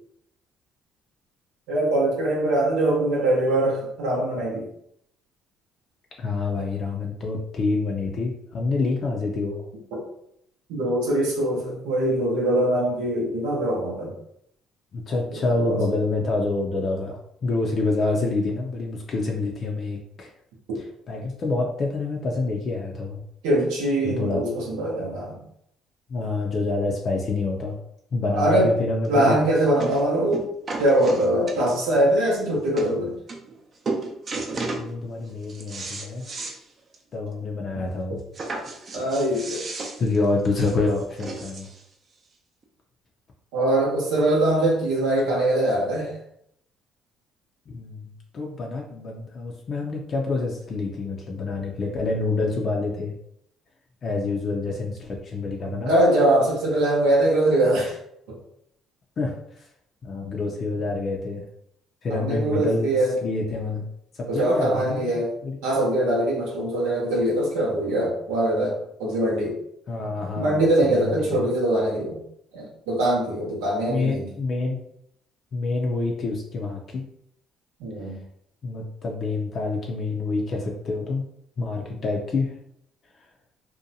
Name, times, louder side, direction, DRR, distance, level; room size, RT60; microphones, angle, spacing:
voice 1, 1.7-4.7 9.9-10.0 10.7-14.1 15.3-15.8 23.4-25.4 28.2-28.7 29.1-30.4 30.8-33.1 38.9-39.6 43.5-46.1 55.7-58.0 58.3-58.4 62.1-63.1 64.3-65.3 65.6-69.6 70.4-72.2 72.5-74.2 77.8-78.2, right 1 dB, 90° right, -3 dB, 0.7 m, -22 dB
voice 2, 6.2-9.7 14.9-20.3 20.7-23.2 24.0-24.4 26.1-27.8 28.1-29.4 34.5-36.2 37.1-38.2 40.0-41.7 47.7-53.2 54.0-55.9 59.2-59.7 60.0-61.4 62.0-62.9 63.2-63.9 64.2-65.6 69.9-70.7 70.9-71.5 73.9-74.8 75.5-77.0 78.6-81.2 81.6-82.5, left 3 dB, 45° left, 0 dB, 0.4 m, -27 dB
sound 1, 29.0-29.1 29.8-30.0 30.3-31.9 32.5-32.6 32.8-32.9 33.3-33.6 33.8-34.9 35.3-36.6 36.9-37.0 37.3-37.4 38.3-41.8 42.6-42.7, right 3 dB, 40° right, 0.5 m, -33 dB
2.6 x 2.1 x 2.6 m, 0.74 s
cardioid pair, 85°, 0 cm